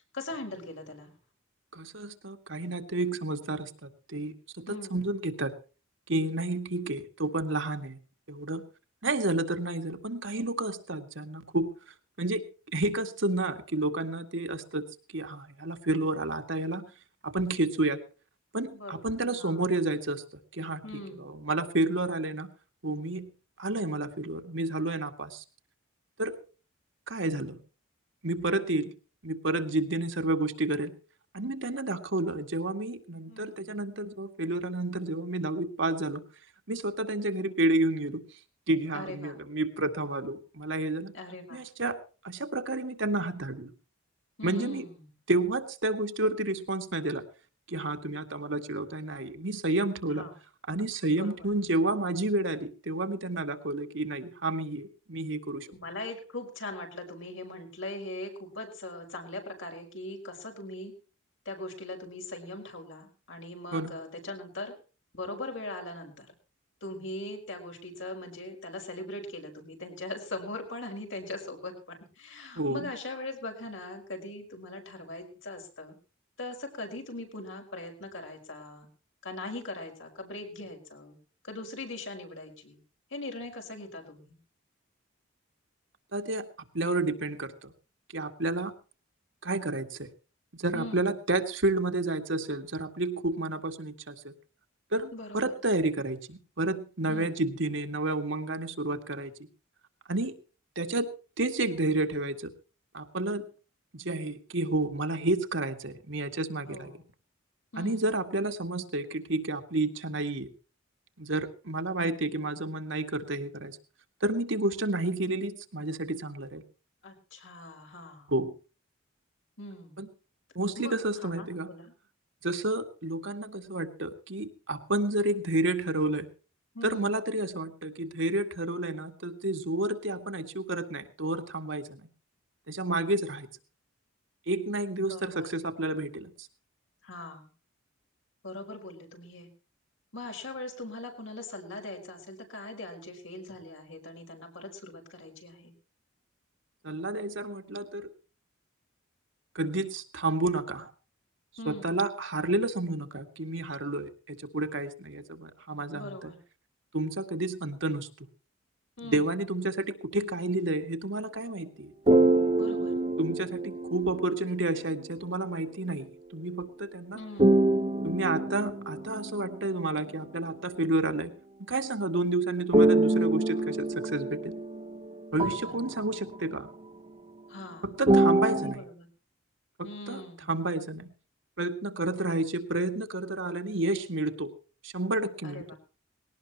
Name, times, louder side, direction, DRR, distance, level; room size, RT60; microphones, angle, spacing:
voice 1, 0.1-1.1 4.7-5.0 18.7-19.7 20.8-21.2 33.3-33.7 38.9-39.4 41.1-41.6 44.4-45.1 50.1-50.3 51.1-51.5 55.7-61.0 61.5-64.7 65.1-66.3 66.8-76.0 76.4-78.9 79.2-81.2 81.4-82.8 83.1-84.4 90.7-91.1 95.1-95.5 97.1-97.4 106.7-107.0 107.7-108.1 117.0-118.3 119.6-120.0 120.8-120.9 121.2-121.9 126.7-127.2 135.1-135.5 137.0-137.5 138.4-139.5 140.1-145.7 151.6-152.0 155.9-156.4 159.0-159.3 162.5-162.9 167.1-167.6 175.3-175.6 177.5-178.0 178.5-179.1 179.8-180.5 185.4-185.8, left 2 dB, 70° left, 3 dB, 5.5 m, -40 dB
voice 2, 1.7-5.5 6.1-8.0 8.3-8.6 9.0-11.7 12.2-12.5 12.7-14.8 15.1-16.9 17.2-18.0 18.5-22.5 22.8-23.3 23.6-25.4 26.2-26.4 27.1-27.6 28.2-28.9 29.2-30.9 31.3-36.2 36.7-38.2 38.7-41.2 41.5-42.0 42.2-43.7 44.4-44.8 45.3-47.2 47.7-50.2 50.7-55.7 63.7-63.9 72.6-72.9 86.1-86.5 86.7-87.7 88.1-88.7 89.4-90.1 90.6-94.3 94.9-99.3 100.1-100.3 100.8-102.5 102.9-103.5 103.9-107.0 107.8-110.5 111.2-113.8 114.2-116.6 118.3-118.5 120.0-120.1 120.6-121.7 122.4-126.3 126.8-132.1 132.7-133.5 134.5-136.3 146.8-148.1 149.6-150.9 151.7-156.3 156.9-158.1 159.0-161.9 163.2-167.2 168.0-171.3 171.6-174.6 175.3-176.7 177.8-178.8 179.8-180.2 180.5-181.1 181.6-184.5 184.8-185.6, right 2 dB, 65° right, 6 dB, 2.1 m, -30 dB
sound 1, 162.1-164.4 167.4-169.7 172.7-176.4 178.1-178.7, right 2 dB, 30° right, 1.2 m, -25 dB
20.5 x 18.0 x 3.0 m, 0.36 s
head